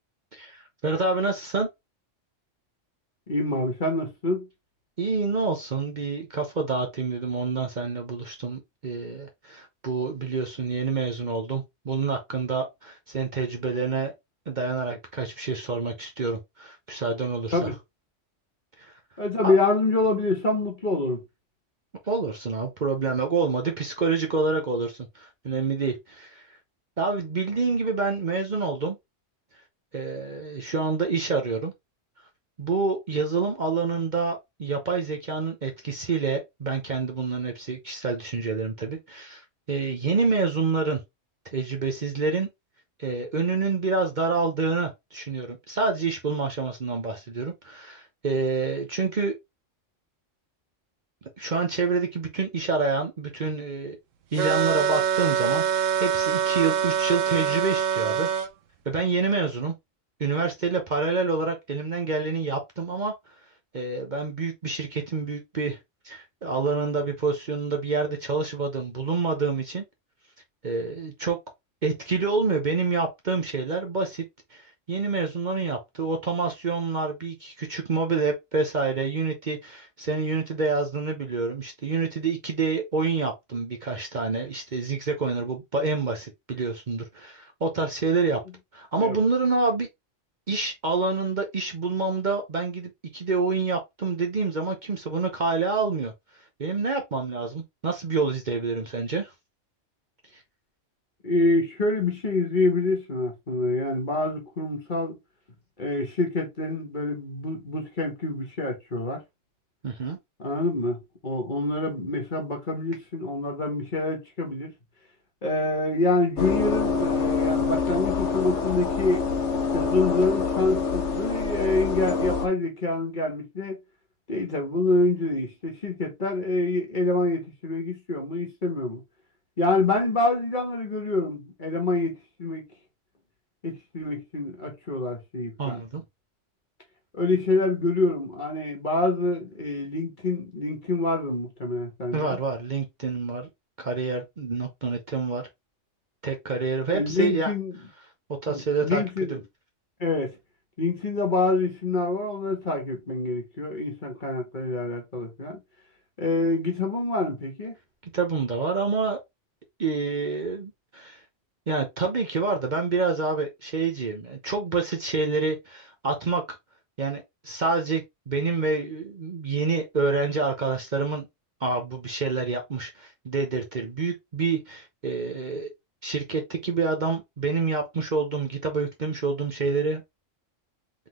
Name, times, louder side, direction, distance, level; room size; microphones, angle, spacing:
voice 1, 0.3-1.7 5.0-14.1 14.5-17.7 18.8-18.9 19.4-19.5 22.1-26.5 27.0-29.0 29.9-31.7 32.6-41.0 41.5-42.5 43.0-49.3 51.2-54.0 54.3-58.3 58.9-59.7 60.2-63.1 63.7-65.8 66.0-69.8 70.6-71.4 71.8-74.2 74.5-88.4 88.7-89.9 90.5-96.1 96.6-99.3 109.8-110.2 135.6-136.0 142.1-143.5 143.8-145.5 146.2-147.5 148.4-149.0 149.3-149.4 158.1-159.2 159.8-161.2 161.7-166.4 167.0-171.3 171.6-175.7 176.0-180.0, right 4 dB, 40° right, 0.9 m, -27 dB
voice 2, 3.3-4.5 17.5-17.8 19.2-21.2 89.0-89.2 101.2-105.2 105.8-109.2 110.4-114.7 115.4-119.2 119.7-123.8 124.3-129.0 129.6-132.7 133.6-135.8 137.1-142.4 146.9-147.8 148.5-149.4 150.0-150.4 150.8-155.6 156.2-157.8, left 2 dB, 40° left, 1.5 m, -26 dB
sound 1, 54.4-58.5, right 8 dB, 85° right, 1.0 m, -24 dB
sound 2, 116.4-122.5, left 5 dB, 70° left, 1.3 m, -26 dB
3.8 x 3.7 x 3.0 m
omnidirectional pair, 1.3 m